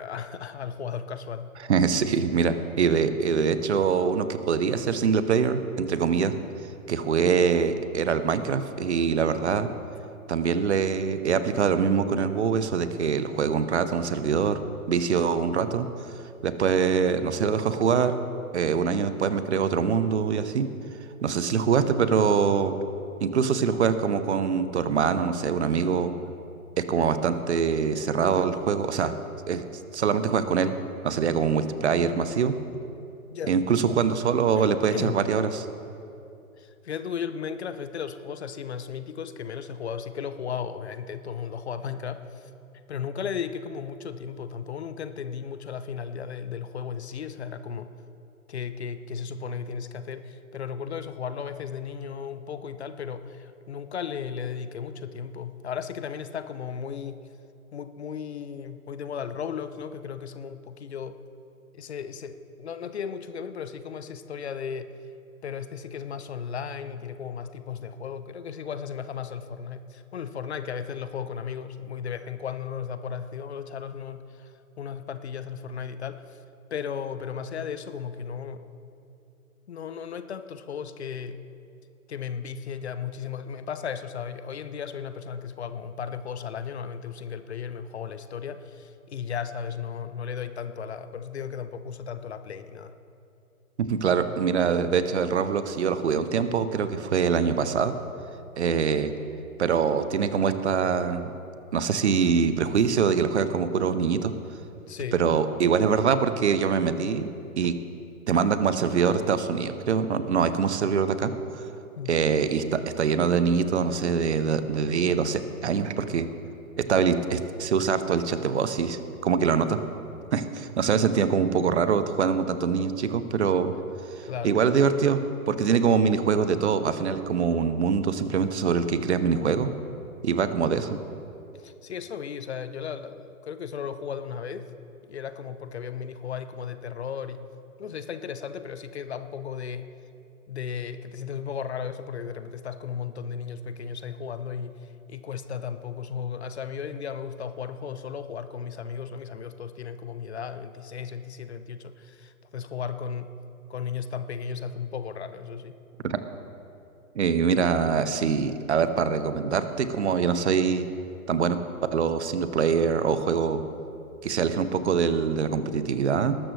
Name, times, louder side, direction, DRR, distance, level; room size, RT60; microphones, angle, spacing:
voice 1, 0.0-1.5 33.3-33.6 34.6-35.2 36.6-42.5 42.9-47.9 48.5-57.2 57.7-61.2 61.7-64.9 65.4-76.4 76.7-78.6 79.7-81.4 82.1-92.9 104.9-105.2 112.0-112.2 124.3-124.6 131.6-134.7 135.0-137.4 137.8-139.9 140.5-144.8 145.1-153.3 153.7-155.8, left 7 dB, 50° left, 11 dB, 0.7 m, -35 dB
voice 2, 1.7-6.3 6.9-9.7 10.3-14.6 14.9-15.9 16.4-18.1 18.5-20.7 21.2-22.7 23.2-26.1 26.8-29.2 29.5-29.6 29.9-30.7 31.0-32.6 33.5-35.7 93.8-97.9 98.6-99.1 99.6-101.3 101.7-104.3 105.1-107.3 107.6-107.8 108.3-111.3 112.1-116.3 116.8-119.8 120.3-123.7 124.1-125.2 125.5-129.7 130.2-131.0 156.0-156.2 157.1-160.9 161.3-161.6 161.9-163.6 164.2-166.4, right 6 dB, 50° right, 11 dB, 0.8 m, -24 dB
19.5 x 13.0 x 3.2 m, 2.7 s
figure-of-eight pair, 135°, 44 cm